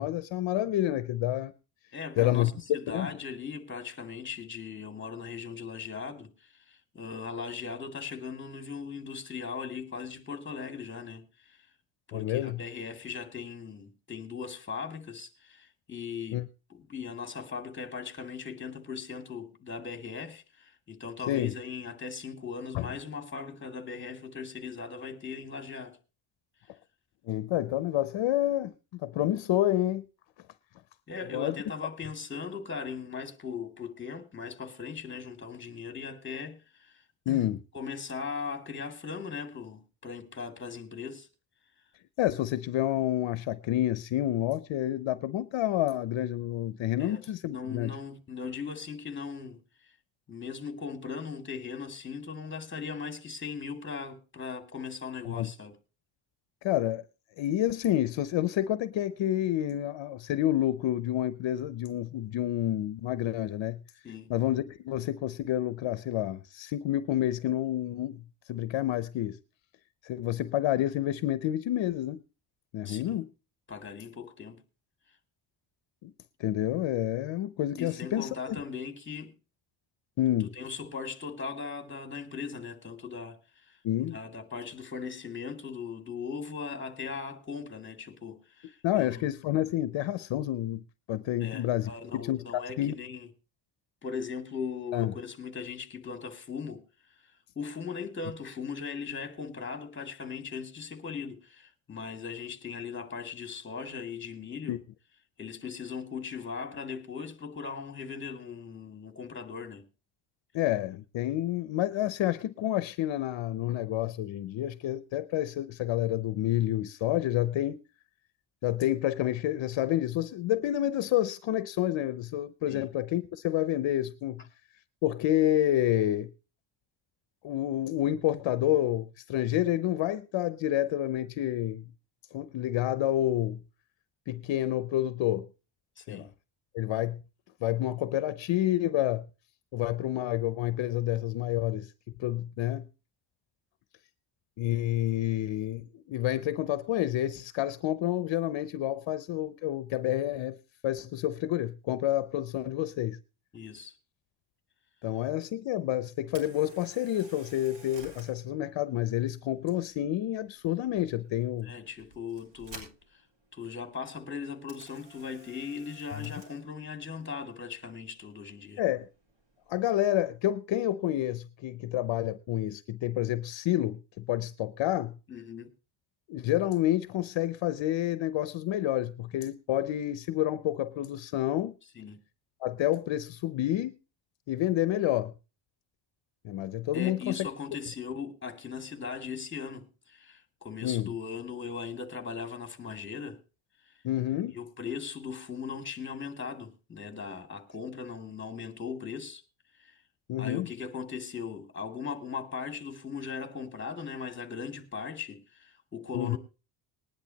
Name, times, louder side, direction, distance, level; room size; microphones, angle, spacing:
voice 1, 0.0-1.5 2.2-2.5 2.9-3.1 12.1-12.6 16.3-16.5 21.3-21.5 22.7-22.9 27.3-30.0 31.3-31.6 37.3-37.6 42.2-47.9 55.3-55.5 56.6-57.0 57.4-63.8 64.3-68.2 68.5-69.4 70.0-72.2 72.7-73.3 76.0-76.1 76.4-78.6 80.2-80.5 83.8-84.2 88.8-92.9 94.9-95.1 104.7-104.8 110.5-117.8 118.6-124.4 125.0-126.3 127.4-131.8 132.3-133.6 134.3-135.5 136.1-136.2 136.7-137.2 137.6-139.2 139.7-141.9 142.2-142.9 144.6-150.6 150.8-153.2 155.0-161.7 166.2-166.3 168.8-169.1 169.7-175.2 176.3-181.7 182.6-183.9 184.5-185.3 186.4-187.5 190.8-191.1 194.0-194.6 200.3-200.7 206.1-206.4, left 13 dB, 65° left, 0.8 m, -29 dB
voice 2, 1.9-11.7 12.1-26.0 31.1-37.5 37.7-41.3 47.0-47.2 47.5-49.9 50.3-55.8 64.0-64.3 72.8-73.2 73.7-74.6 77.8-79.3 80.6-89.3 91.4-93.3 94.0-96.8 97.6-104.8 105.4-109.8 122.7-122.9 136.0-136.3 153.5-153.9 161.6-163.2 163.5-168.8 175.3-175.7 182.0-182.2 186.9-193.4 194.5-199.4 199.8-200.0 200.4-206.4, left 6 dB, 25° left, 2.1 m, -39 dB
Camera, 156.2-170.3, right 2 dB, 70° right, 6.4 m, -55 dB
20.0 x 10.5 x 2.9 m
cardioid pair, 140°, 48 cm